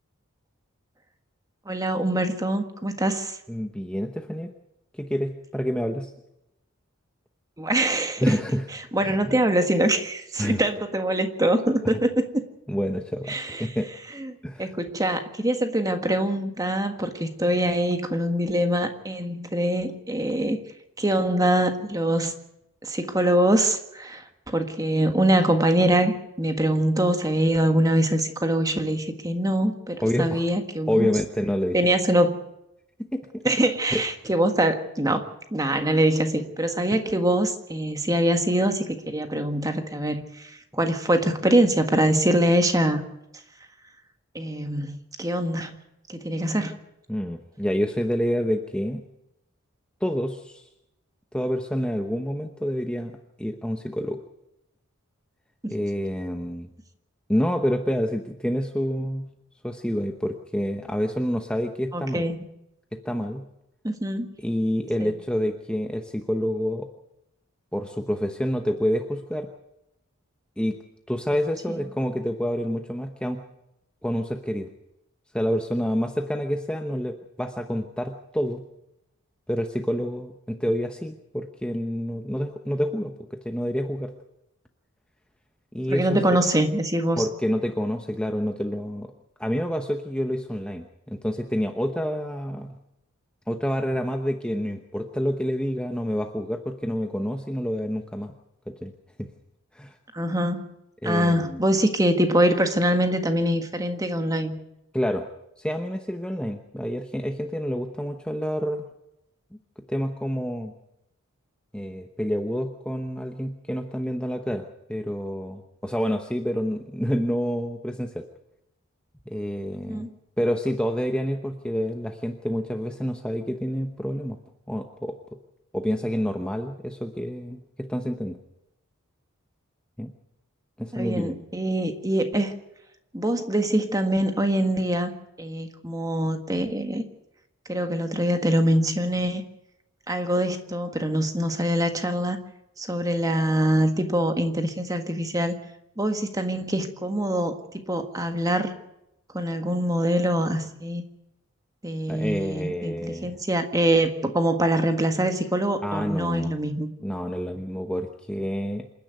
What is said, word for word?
Hola Humberto, ¿cómo estás? Bien, Estefanía, ¿qué quieres? ¿Para qué me hablas? Bueno, bueno, no te hablo, sino que si tanto te molesto. Bueno, chaval. Escucha, quería hacerte una pregunta porque estoy ahí con un dilema entre eh, qué onda los psicólogos, porque una compañera me preguntó si había ido alguna vez al psicólogo y yo le dije que no, pero Obvio, sabía que vos obviamente no le tenías dijiste. una que vos, sab- no, nada, no le dije así, pero sabía que vos eh, sí habías ido, así que quería preguntarte a ver cuál fue tu experiencia para decirle a ella eh, qué onda, qué tiene que hacer. Mm, Ya, yo soy de la idea de que todos, toda persona en algún momento debería ir a un psicólogo. Eh, no, pero espera, si t- tiene su, su asido ahí, porque a veces uno no sabe qué está Ok. mal, qué está mal, Ujú. y el Sí. hecho de que el psicólogo, por su profesión, no te puede juzgar. Y tú sabes eso, es Sí. como que te puede abrir mucho más que aun con un ser querido. O sea, la persona más cercana que sea, no le vas a contar todo, pero el psicólogo en teoría sí, porque no, no te, no te juzga, porque no debería juzgarte. Y Porque no eso te se, conoce, decís vos. porque no te conoce, claro, no te lo... A mí me pasó que yo lo hice online, entonces tenía otra, otra barrera más de que no importa lo que le diga, no me va a juzgar porque no me conoce y no lo voy a ver nunca más, ¿cachai? Ajá. Ah, Eh, vos decís que tipo ir personalmente también es diferente que online. Claro, sí, a mí me sirvió online. Hay, arge- hay gente que no le gusta mucho hablar temas como eh, peliagudos con alguien que no están viendo la cara, pero, o sea, bueno, sí, pero n- no presencial. Eh, Ujú. pero sí, todos deberían ir porque la gente muchas veces no sabe que tiene problemas po, o, o- o piensa que es normal eso que, que están sintiendo. ¿Sí? Esa es Está mi opinión. bien. Y, y, eh, vos decís también hoy en día, eh, como te, creo que el otro día te lo mencioné, algo de esto, pero no, no sale a la charla, sobre la tipo inteligencia artificial. Vos decís también que es cómodo, tipo, hablar con algún modelo así de, de Eh, inteligencia, eh, como para reemplazar al psicólogo, o Ah, no es lo no, mismo. no, no es lo mismo porque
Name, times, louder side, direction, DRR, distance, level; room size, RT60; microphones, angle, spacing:
voice 1, 1.6-3.4 7.6-8.4 8.7-12.4 13.3-13.7 14.1-20.6 21.0-22.3 22.8-31.1 31.7-32.4 33.4-35.2 35.5-43.0 44.3-45.8 46.1-46.8 55.6-55.7 61.9-62.4 63.8-64.3 65.0-65.1 71.7-71.8 85.9-87.3 100.1-100.7 101.0-104.6 119.9-120.1 130.9-132.5 133.1-135.1 135.4-137.0 137.7-139.4 140.1-142.4 142.8-145.6 146.0-147.6 147.9-148.8 149.3-151.0 151.8-156.9, right 1 dB, 15° right, 7 dB, 1.6 m, -24 dB
voice 2, 3.5-4.5 4.9-6.1 8.2-8.6 9.0-9.3 10.4-10.6 12.7-13.9 14.4-14.8 30.0-30.5 30.9-31.8 33.0-33.4 33.9-34.0 47.1-49.0 50.0-50.7 51.3-54.2 55.7-56.7 57.3-59.3 59.6-62.2 62.9-63.4 64.4-66.9 67.7-69.5 70.6-70.8 71.1-73.4 74.0-74.7 75.3-78.6 79.5-84.1 85.7-86.2 87.2-89.1 89.4-92.7 93.5-98.3 98.7-98.9 99.2-99.3 99.7-100.0 101.0-101.6 104.9-105.3 105.6-108.9 109.9-110.7 111.7-118.3 119.3-120.1 120.4-124.4 124.7-125.1 125.7-128.4 130.0-130.1 130.8-131.3 152.1-153.3 155.8-156.5 157.0-158.9, equal, 5° left, 5 dB, 0.9 m, -28 dB
27.0 x 10.5 x 9.3 m, 0.86 s
head